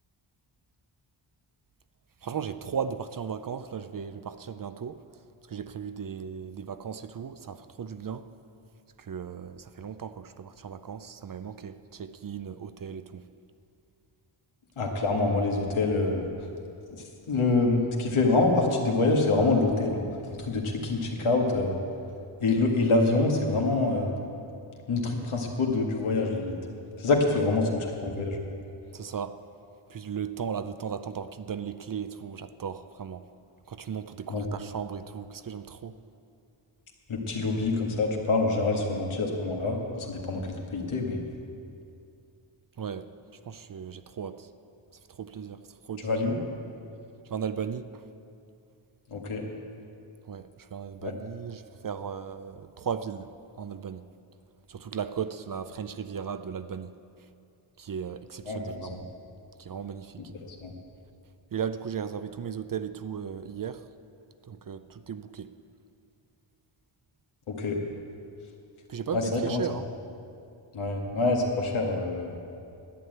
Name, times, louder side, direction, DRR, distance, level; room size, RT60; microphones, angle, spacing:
voice 1, 2.2-5.0 5.5-8.3 9.1-13.2 28.9-29.4 29.9-33.3 33.7-36.0 42.8-43.1 43.5-44.5 45.2-45.6 45.9-46.1 47.3-47.8 50.3-53.3 53.6-54.1 54.7-57.0 57.8-59.0 59.6-60.2 61.5-63.9 64.5-65.5 68.9-69.8, right 7 dB, 45° right, 11 dB, 0.5 m, -36 dB
voice 2, 14.8-16.3 16.9-20.0 20.4-21.8 22.4-24.1 24.9-26.6 27.0-28.4 34.3-34.5 37.1-41.3 46.0-46.4 49.1-49.4 51.0-51.1 58.5-59.0 60.4-60.7 67.5-67.8 69.1-69.6 70.7-72.4, left 3 dB, 80° left, 1 dB, 1.9 m, -26 dB
11.0 x 9.2 x 7.9 m, 2.6 s
wide cardioid pair, 90°, 49 cm